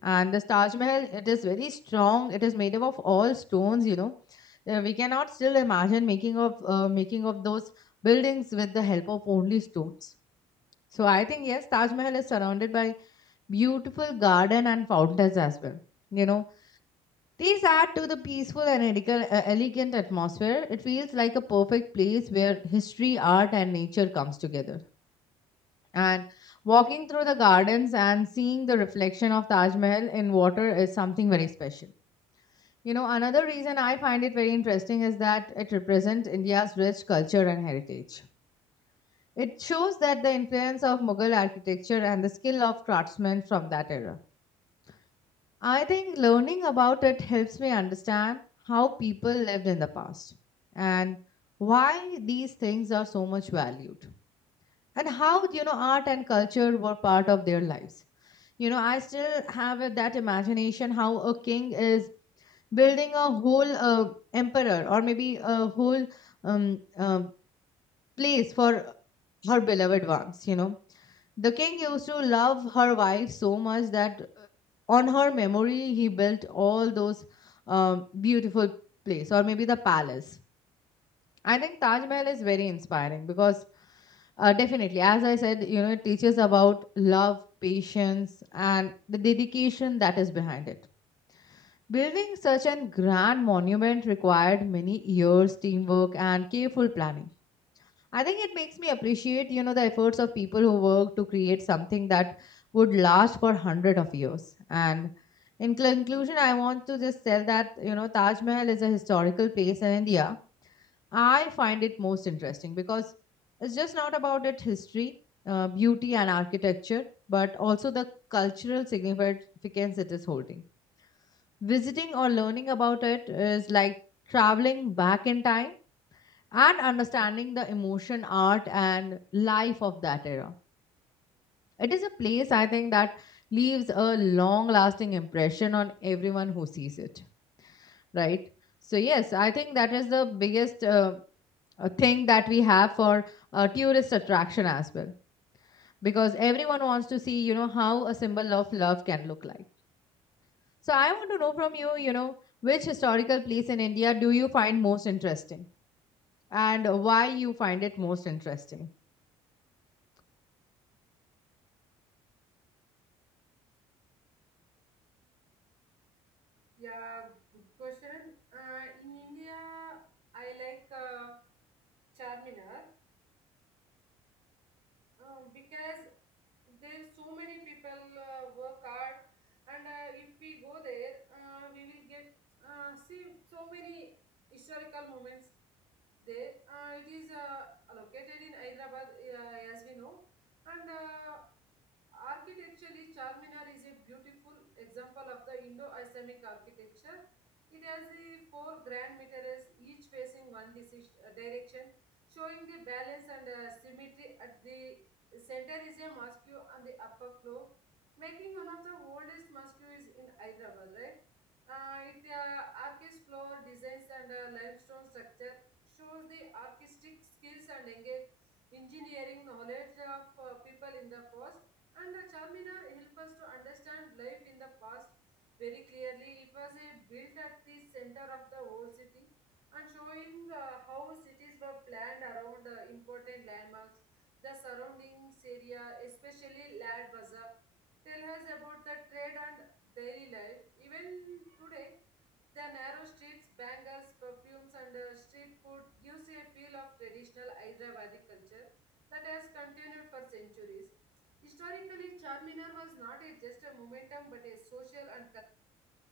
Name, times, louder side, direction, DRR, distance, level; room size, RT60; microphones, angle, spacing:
voice 1, 0.0-4.1 4.7-7.6 8.0-10.1 10.9-12.9 13.5-15.8 16.1-16.4 17.4-24.8 25.9-31.9 32.8-38.2 39.4-44.2 45.6-48.4 48.7-50.3 50.8-51.2 51.6-54.1 55.0-57.9 58.6-62.0 62.7-66.1 66.4-67.3 68.2-68.9 69.4-70.8 71.4-74.5 74.9-77.2 77.7-78.7 79.1-80.2 81.4-83.6 84.4-88.3 88.5-90.7 91.9-97.2 98.1-104.4 104.7-105.1 105.6-110.4 111.1-113.0 113.6-115.1 115.5-118.0 118.3-119.4 119.7-120.6 121.6-123.9 124.3-125.7 126.5-130.5 131.8-133.1 133.5-137.2 138.1-138.4 138.9-141.2 141.8-143.2 143.5-145.1 146.0-149.5 150.9-152.3 152.6-155.7 156.5-158.9, left 7 dB, 35° left, 8 dB, 1.1 m, -26 dB
voice 2, 166.8-171.5 172.1-172.9 175.2-176.1 176.7-179.4 179.7-182.3 182.6-184.1 184.5-185.5 186.2-190.2 190.6-191.5 192.1-197.2 197.7-201.9 202.3-205.0 205.3-207.7 208.2-211.2 211.7-217.2 217.4-218.3 218.7-221.7 221.9-225.1 225.6-229.3 229.7-234.0 234.4-237.5 238.0-242.0 242.5-248.7 249.1-250.8 251.4-255.4, right 4 dB, 55° right, 5 dB, 4.5 m, -47 dB
13.5 x 9.5 x 4.1 m, 0.36 s
cardioid pair, 115°, 11 cm